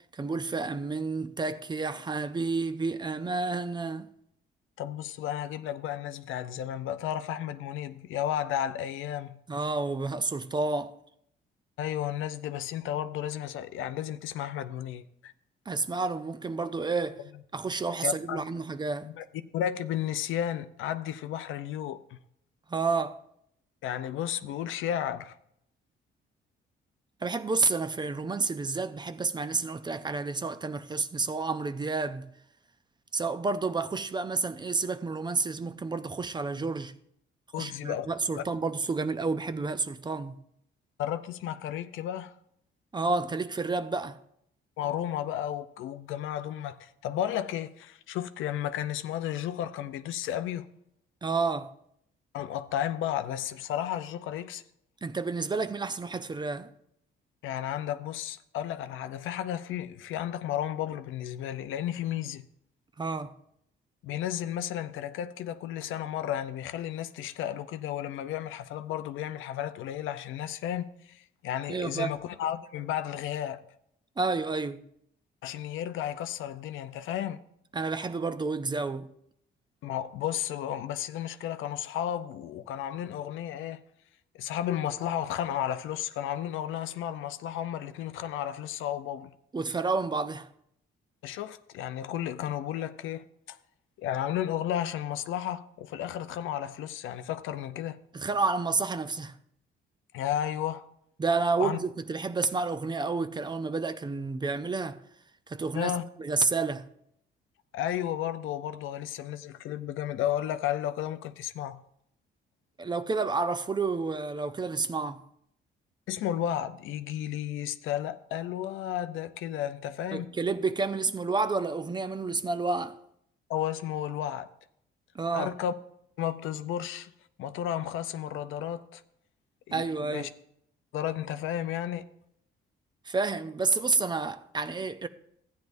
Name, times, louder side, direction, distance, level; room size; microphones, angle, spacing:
voice 1, 0.1-4.1 9.5-10.9 15.7-17.2 17.5-19.1 22.7-23.2 27.2-32.3 33.1-36.9 37.6-40.4 42.9-44.2 51.2-51.7 55.0-56.7 63.0-63.3 71.7-72.1 74.2-74.8 77.7-79.1 89.5-90.5 98.1-99.4 101.2-105.0 105.5-105.9 106.2-106.9 112.8-115.2 120.1-123.0 125.1-125.5 129.7-130.3 133.1-135.1, right 4 dB, 20° right, 0.5 m, -30 dB
voice 2, 4.8-9.4 11.8-15.3 18.0-18.4 19.0-19.3 19.5-22.2 23.8-25.4 37.5-38.1 38.3-38.4 41.0-42.3 44.8-50.7 52.3-54.6 57.4-62.5 64.0-73.6 75.4-77.4 79.8-83.8 84.3-89.3 91.2-93.6 94.0-98.0 100.1-100.9 101.6-101.8 105.7-106.0 107.7-111.8 116.1-120.3 123.5-124.5 125.3-125.7 126.2-127.1 127.4-129.0 129.7-130.3 130.9-132.1, left 11 dB, 85° left, 0.5 m, -33 dB
13.5 x 9.3 x 2.6 m
cardioid pair, 90°, 20 cm